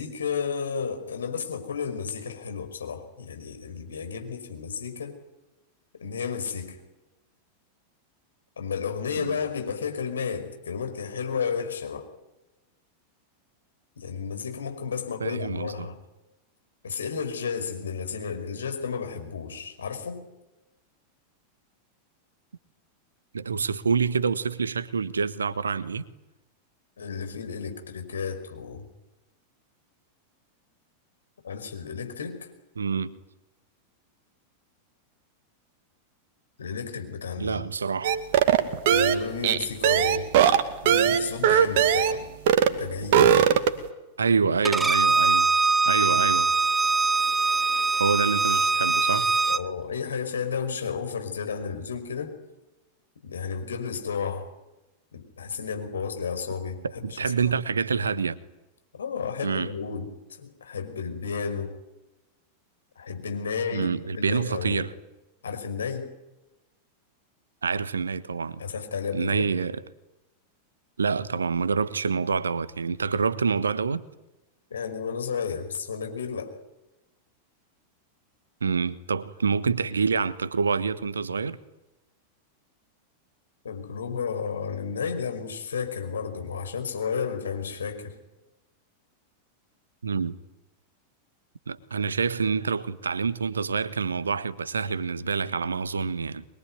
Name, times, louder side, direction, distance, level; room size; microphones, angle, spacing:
voice 1, 0.0-5.2 6.0-6.8 8.6-12.1 14.0-16.0 16.8-20.3 27.0-28.9 31.4-32.5 36.6-37.6 38.9-40.3 40.8-42.3 42.8-43.5 49.5-52.3 53.2-54.5 55.1-57.5 58.9-60.1 60.4-61.8 63.0-63.9 64.2-64.9 65.4-66.1 68.6-69.5 74.7-76.5 83.6-88.1, left 6 dB, 70° left, 5.3 m, -32 dB
voice 2, 15.2-15.9 23.3-26.0 32.8-33.2 37.4-38.1 44.2-45.5 45.8-46.5 48.0-49.3 56.8-58.3 59.4-59.7 63.7-64.9 67.6-68.6 69.1-69.8 71.0-74.0 78.6-81.6 90.0-90.3 91.7-96.4, right 5 dB, 75° right, 1.4 m, -27 dB
sound 1, 38.0-42.2 42.5-42.8 43.0-43.9, right 9 dB, 50° right, 2.2 m, -20 dB
Bowed string instrument, 44.6-49.6, right 4 dB, 10° right, 0.9 m, -22 dB
24.5 x 22.5 x 9.5 m
figure-of-eight pair, 90°, 0 cm